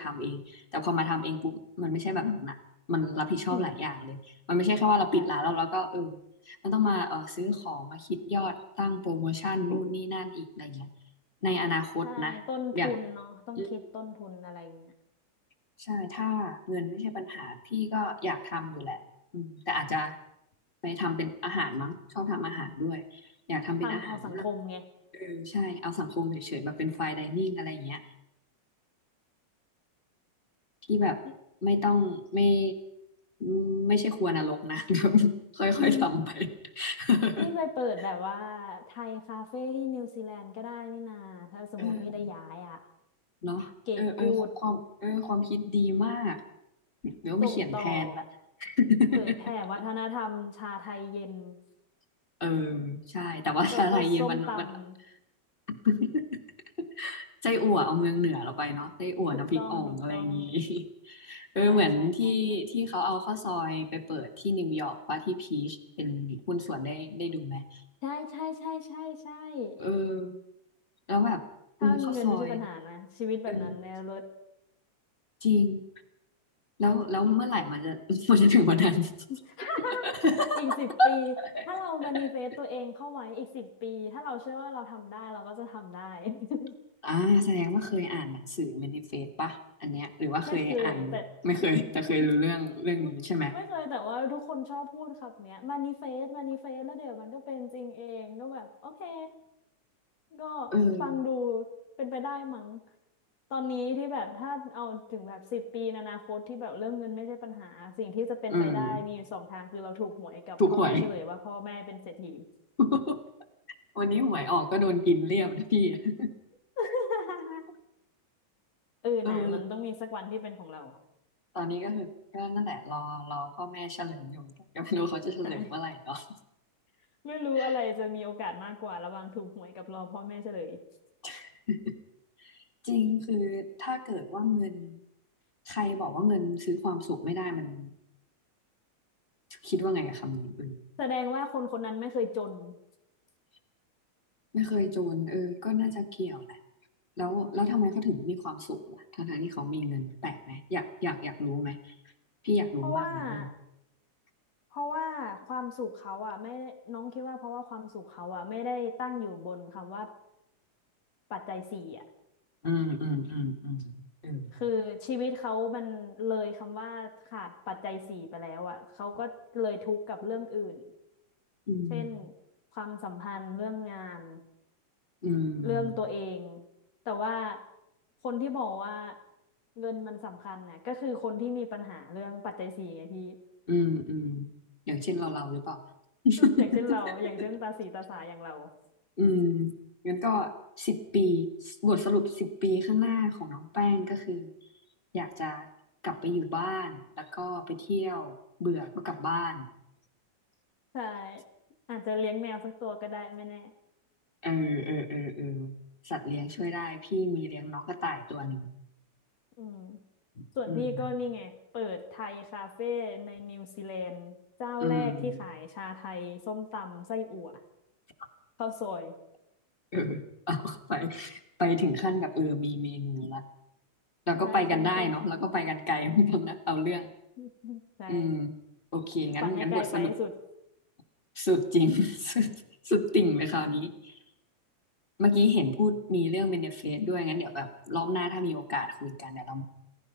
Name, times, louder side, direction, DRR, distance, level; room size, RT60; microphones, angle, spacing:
voice 1, 0.0-2.6 2.9-4.2 4.5-6.2 6.5-10.9 11.4-12.4 12.7-12.9 13.6-13.7 15.9-19.0 19.3-20.1 20.8-23.2 23.5-24.4 25.1-28.0 30.9-31.2 31.6-32.8 33.4-36.5 36.7-37.5 41.8-42.3 43.4-43.7 44.0-46.4 47.0-48.2 48.6-49.3 52.4-54.6 55.7-56.4 57.0-67.8 69.8-70.4 71.1-71.4 71.8-72.6 73.5-73.8 75.4-75.9 76.8-79.1 80.0-81.2 81.5-81.6 82.0-82.3 87.0-91.2 91.4-93.5 100.7-101.2 108.5-109.0 110.6-111.1 112.8-113.2 113.9-116.3 119.2-119.6 121.5-126.2 131.2-131.9 132.8-135.0 135.7-137.9 139.6-140.8 144.5-146.6 147.2-151.8 152.4-153.5 162.6-163.9 164.2-164.5 171.7-172.2 175.2-175.9 183.7-184.5 184.9-185.8 186.2-187.0 189.2-189.7 190.0-194.5 195.1-195.7 196.0-198.3 198.6-199.7 204.4-205.7 206.0-208.7 210.7-211.0 214.8-215.4 219.9-223.4 224.3-227.1 228.1-228.5 228.9-230.1 231.4-232.5 232.8-234.1 235.2-239.6, left 3 dB, 30° left, 8 dB, 1.0 m, -29 dB
voice 2, 3.5-3.8 5.1-5.3 12.0-14.9 23.8-24.8 35.8-36.1 37.4-42.8 43.9-44.5 47.4-48.2 49.1-51.6 53.7-55.0 59.3-60.6 61.7-62.3 68.0-69.8 71.8-74.3 79.6-80.1 80.5-81.3 81.7-86.7 90.4-91.3 92.2-92.3 93.0-93.1 93.5-99.3 100.3-100.7 101.0-101.7 102.0-102.8 103.5-112.4 116.8-117.7 119.0-121.0 125.4-125.7 127.2-130.8 141.0-142.8 152.8-153.5 154.7-160.1 161.3-162.0 164.5-170.8 171.9-172.3 172.7-174.4 175.6-176.6 177.1-177.6 178.2-179.2 179.8-183.4 185.1-185.2 186.4-188.7 200.9-201.4 201.9-203.7 209.6-210.0 210.6-217.5 218.6-219.1 224.4-225.1 227.4-228.3 229.4-230.3, left 5 dB, 60° left, 6 dB, 3.3 m, -35 dB
28.0 x 19.0 x 5.6 m, 0.83 s
omnidirectional pair, 3.5 m